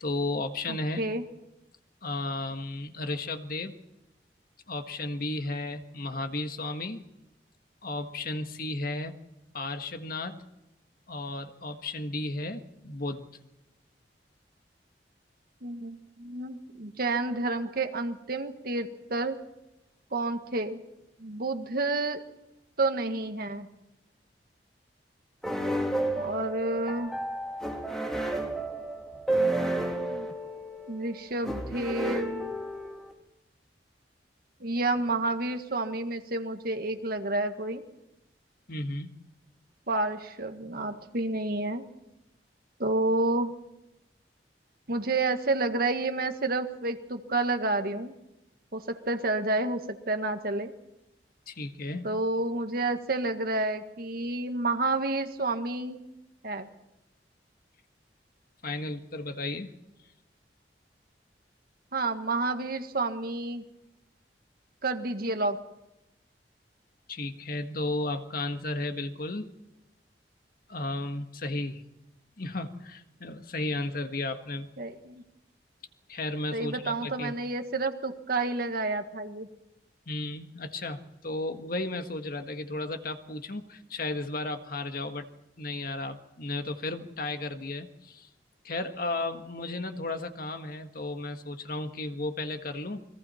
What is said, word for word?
तो ऑप्शन है ओके। अम, Rishabh Dev, option B है महावीर स्वामी, ऑप्शन सी है पार्श्वनाथ और ऑप्शन डी है बुद्ध। जैन धर्म के अंतिम तीर्थंकर कौन थे? बुद्ध तो नहीं है और ऋषभदेव या महावीर स्वामी में से मुझे एक लग रहा है कोई। हम्म पार्श्वनाथ भी नहीं है, तो मुझे ऐसे लग रहा है ये मैं सिर्फ एक तुक्का लगा रही हूँ, हो सकता है चल जाए, हो सकता है ना चले। ठीक है, तो मुझे ऐसे लग रहा है कि महावीर स्वामी है। फाइनल उत्तर बताइए। हाँ, महावीर स्वामी कर दीजिए लॉक। ठीक है, तो आपका आंसर है बिल्कुल आम, सही सही आंसर दिया आपने। खैर मैं सोच बताऊं तो मैंने ये सिर्फ तुक्का ही लगाया था ये। हम्म अच्छा, तो वही मैं सोच रहा था कि थोड़ा सा टफ पूछूं, शायद इस बार आप हार जाओ, bट नहीं यार, आपने तो फिर टाई कर दिया है। खैर मुझे ना थोड़ा सा काम है, तो मैं सोच रहा हूँ कि वो पहले कर लूँ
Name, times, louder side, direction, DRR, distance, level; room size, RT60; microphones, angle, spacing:
voice 1, 0.0-1.1 2.0-3.8 4.7-7.0 7.8-9.2 9.5-10.5 11.1-13.3 38.7-39.2 51.5-52.1 58.6-59.7 67.1-69.5 70.7-71.8 72.4-74.7 76.1-77.3 80.1-85.3 85.6-88.3 88.6-93.0, left 2 dB, 55° left, 7 dB, 1.6 m, -34 dB
voice 2, 0.7-1.2 15.6-19.4 20.1-20.8 21.2-22.2 22.8-23.7 26.2-27.1 30.0-30.3 30.9-32.5 34.6-37.8 39.9-41.8 42.8-43.5 44.9-48.1 48.7-50.7 52.0-56.0 56.4-56.7 61.9-63.6 64.8-65.6 74.8-75.2 76.5-79.5, right 2 dB, 60° right, 6 dB, 1.8 m, -30 dB
sound 1, 25.4-33.1, right 1 dB, 5° left, 3.1 m, -31 dB
29.0 x 22.0 x 4.4 m, 0.91 s
head